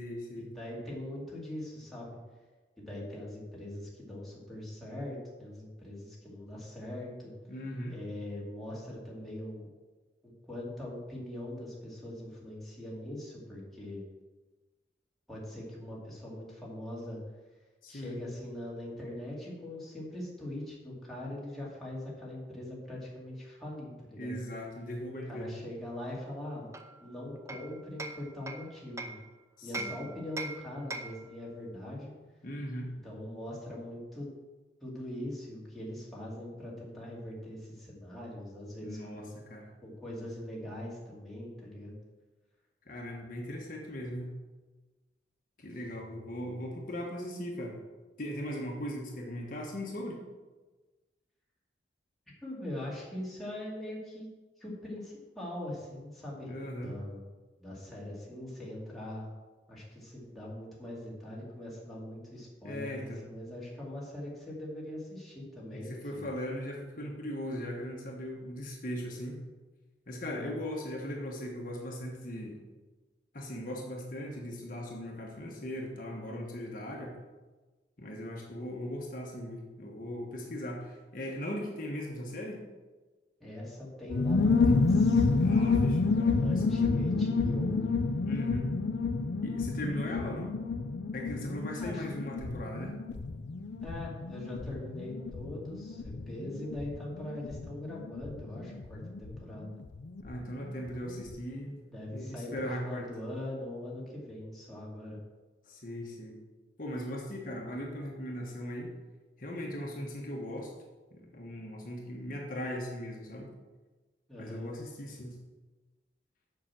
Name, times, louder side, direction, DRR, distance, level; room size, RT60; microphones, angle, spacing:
voice 1, 0.0-0.5 7.5-7.9 17.8-18.2 24.2-25.6 29.6-30.0 32.4-32.9 38.8-39.2 39.5-39.7 42.9-44.3 45.6-47.8 48.2-50.2 56.5-56.9 62.6-63.2 65.7-69.4 70.1-72.6 73.3-77.2 78.0-82.6 85.4-86.9 88.3-88.7 89.4-90.5 91.1-92.9 100.2-103.1 105.7-106.4 106.8-108.9 109.4-110.7 111.1-113.5 114.4-115.4, equal, 50° left, -1 dB, 1.3 m, -39 dB
voice 2, 0.5-2.2 2.8-7.3 7.9-9.7 10.2-14.0 15.3-17.2 17.9-24.3 25.3-26.7 27.0-29.2 29.6-32.1 33.0-34.3 34.8-39.3 39.8-42.0 52.4-54.3 54.6-56.5 56.8-57.3 57.6-59.3 59.7-66.3 70.2-70.5 83.4-85.3 86.4-87.8 91.8-92.1 93.8-99.8 101.9-105.2 114.3-114.7, left 1 dB, ahead, -6 dB, 2.4 m, -41 dB
Hammer, 26.7-29.3 29.7-31.3, right 2 dB, 15° right, 0.6 m, -41 dB
sound 1, 84.1-100.4 100.6-100.7 101.0-101.4, left 4 dB, 70° left, 0.5 m, -29 dB
7.0 x 6.1 x 7.6 m, 1.2 s
head